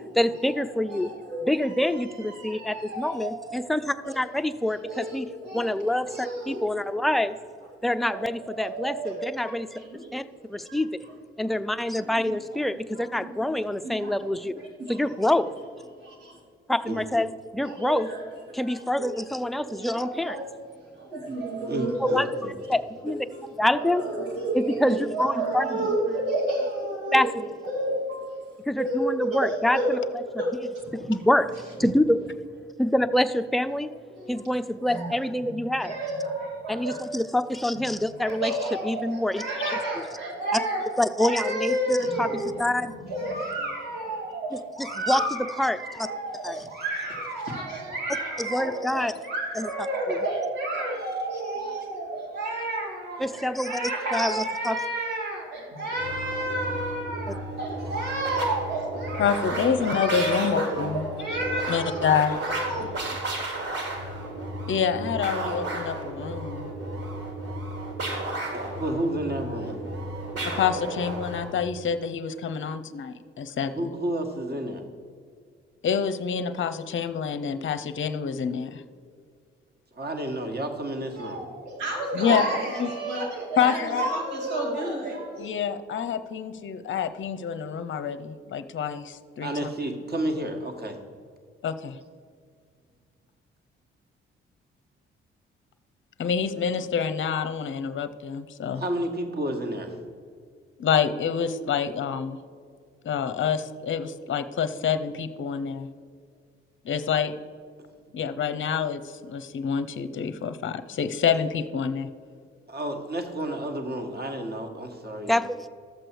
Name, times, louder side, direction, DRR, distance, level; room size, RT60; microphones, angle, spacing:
voice 1, 0.1-1.1 1.4-5.3 5.5-7.4 7.8-9.8 10.1-10.9 11.4-14.6 14.9-15.5 16.7-18.1 18.5-20.4 22.0-22.3 22.7-24.0 24.5-25.6 27.1-27.5 28.7-30.0 30.9-32.3 32.8-33.9 34.3-35.9 36.7-38.5 38.8-39.4 40.5-40.6 41.0-42.9 44.8-45.8 46.4-46.6 48.4-49.1 49.6-49.7 50.1-50.2 53.2-53.8 54.1-54.8 57.3-57.4 115.3-115.6, left 1 dB, ahead, 10 dB, 0.5 m, -26 dB
voice 2, 0.9-3.6 4.0-4.2 4.8-6.8 7.9-9.6 9.9-10.1 10.5-10.8 11.4-11.5 11.9-12.6 13.2-13.3 13.8-14.2 14.6-15.0 16.0-16.4 17.6-19.1 19.7-20.4 20.9-22.3 23.1-23.4 23.7-27.2 27.6-28.4 28.8-30.0 30.4-31.0 31.5-31.6 34.1-34.4 34.8-37.0 38.1-40.9 41.2-62.0 62.4-62.9 81.2-85.5, right 1 dB, 75° right, -4 dB, 2.7 m, -31 dB
voice 3, 21.7-22.5 68.5-69.8 73.8-74.8 79.9-81.5 89.4-91.0 98.7-99.9 112.7-115.5, right 1 dB, 30° right, 5 dB, 1.6 m, -31 dB
sound 1, 55.9-71.6, right 1 dB, 50° right, 2.5 m, -33 dB
voice 4, 59.2-61.1 61.7-62.5 64.7-66.7 70.4-73.9 75.8-78.8 82.1-82.5 82.8-82.9 83.6-84.1 85.4-89.7 91.6-92.0 96.2-98.8 100.8-102.4 103.0-105.9 106.8-107.3 108.1-112.1, left 7 dB, 40° left, 12 dB, 0.7 m, -27 dB
12.0 x 7.7 x 4.6 m, 2.1 s
hypercardioid pair, 40°, 30 cm